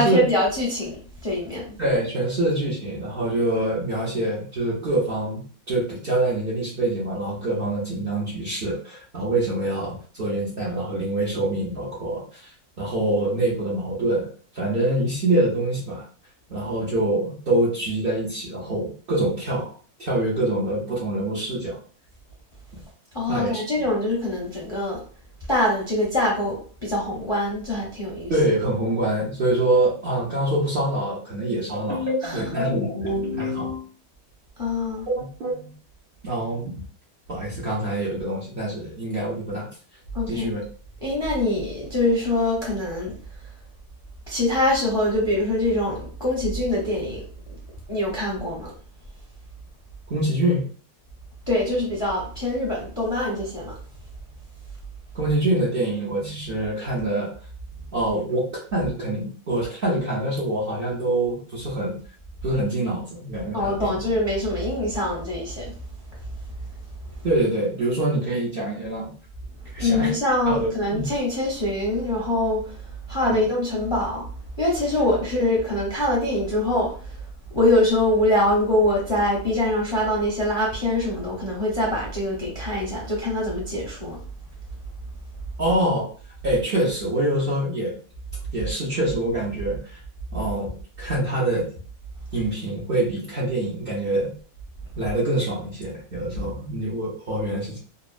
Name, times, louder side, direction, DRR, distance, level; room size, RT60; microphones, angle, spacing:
voice 1, 0.0-1.8 23.1-25.0 25.5-28.3 32.2-32.8 34.6-35.1 40.1-40.5 41.0-43.2 44.3-47.2 47.9-48.7 51.5-53.7 63.5-65.7 69.8-74.3 74.6-77.3 77.5-84.2, left 1 dB, 30° left, -4 dB, 0.5 m, -24 dB
voice 2, 1.8-5.4 5.7-14.3 14.5-16.0 16.5-19.7 20.0-21.8 23.3-23.6 28.3-33.8 35.1-35.7 36.2-36.8 37.3-39.7 40.3-40.6 50.1-50.7 55.1-57.3 57.9-62.0 62.4-64.0 67.2-69.1 69.7-70.1 70.5-71.1 73.3-73.4 85.6-86.1 86.4-87.9 88.5-90.0 90.3-91.7 92.3-94.4 95.0-97.8, right 1 dB, 50° right, -6 dB, 0.7 m, -25 dB
3.0 x 2.2 x 2.4 m, 0.42 s
omnidirectional pair, 1.6 m